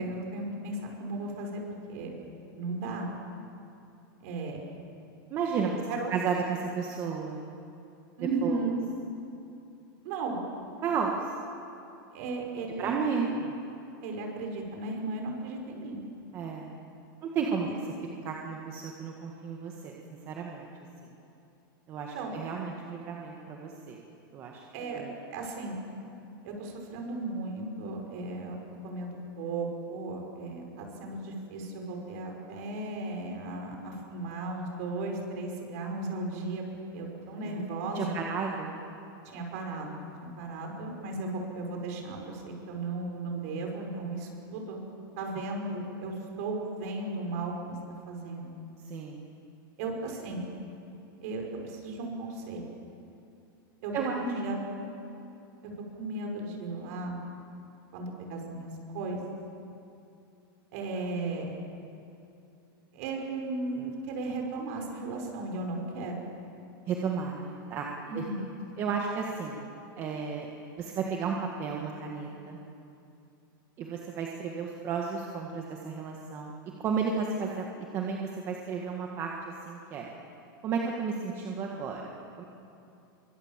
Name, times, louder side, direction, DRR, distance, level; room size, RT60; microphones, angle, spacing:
voice 1, 0.0-1.6 1.9-2.1 2.6-3.1 4.2-4.6 5.6-6.1 8.2-8.8 10.0-10.4 12.1-13.0 14.0-16.0 17.6-17.7 22.1-22.4 24.7-25.0 25.3-25.8 26.4-36.6 36.9-38.2 39.2-44.8 45.2-47.8 48.1-48.6 49.8-50.4 51.2-52.6 53.8-53.9 54.2-54.6 56.0-57.2 57.9-59.2 60.7-61.5 62.9-66.2 68.1-68.4, right 2 dB, 45° right, 1 dB, 5.6 m, -35 dB
voice 2, 5.3-5.7 6.1-7.4 8.4-8.7 10.8-11.3 12.8-13.5 16.3-16.8 17.2-17.7 18.2-20.0 20.2-20.7 21.1-21.2 21.9-24.0 24.3-25.1 37.4-37.6 37.9-38.7 48.8-49.3 53.9-54.2 66.9-67.9 68.1-68.2 68.8-69.6 70.0-70.5 70.8-72.6 73.8-76.5 76.8-77.7 77.9-80.0 80.6-82.4, right 5 dB, 20° right, 0 dB, 1.7 m, -33 dB
27.0 x 24.0 x 7.5 m, 2.7 s
supercardioid pair, 175°, 12 cm